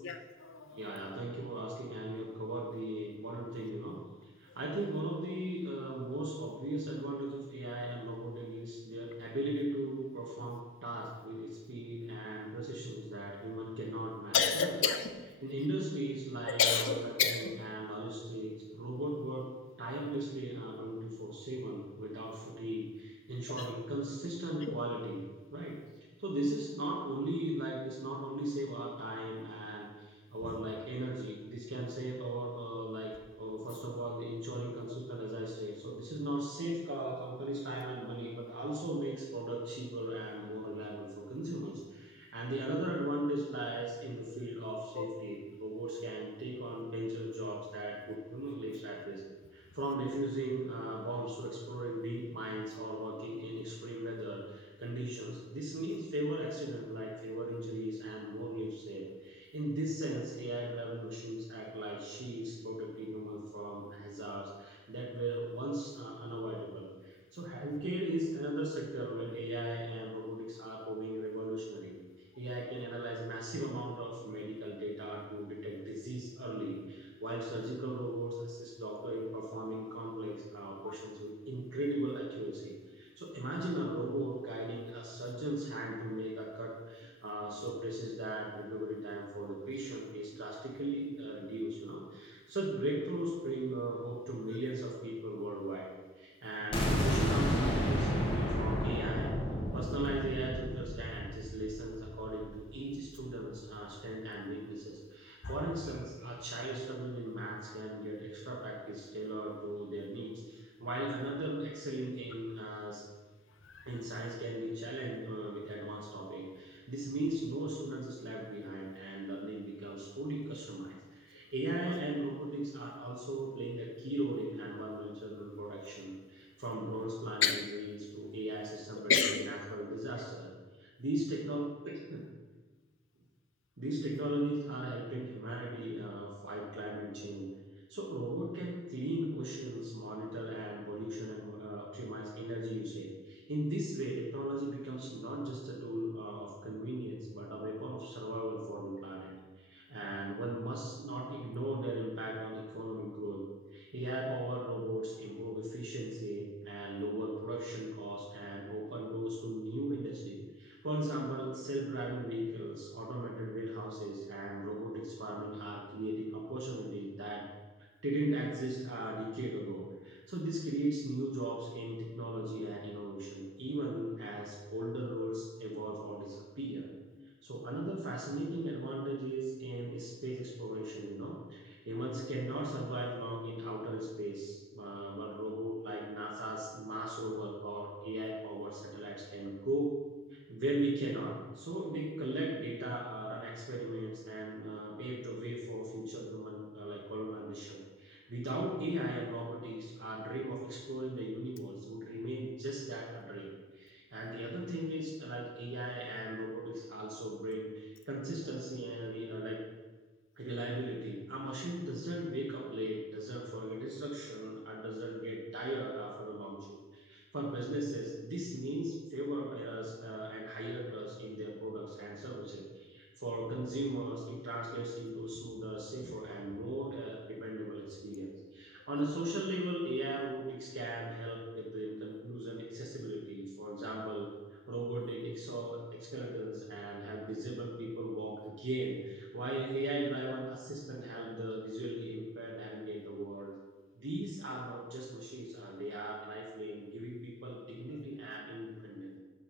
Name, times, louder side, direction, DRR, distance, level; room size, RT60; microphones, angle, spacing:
voice 1, 0.0-0.8 14.3-15.1 16.6-17.5 30.4-30.5 45.0-45.1 80.8-81.0 87.6-87.7 105.4-105.6 113.7-113.8 121.9-122.0 127.4-127.6 129.1-129.4, left 6 dB, 90° left, 8 dB, 0.8 m, -30 dB
voice 2, 0.7-14.8 15.4-19.5 19.8-25.2 25.5-25.8 26.2-33.1 33.4-49.2 49.5-95.9 96.1-99.3 99.7-113.0 113.8-132.3 133.8-137.5 137.9-153.4 153.7-167.4 168.0-176.9 177.2-189.9 190.3-209.6 210.4-243.5 244.0-249.2, right 1 dB, 70° right, -4 dB, 1.1 m, -38 dB
sound 1, 96.7-102.5, equal, 25° left, 1.5 m, -32 dB
7.1 x 6.1 x 5.9 m, 1.3 s
head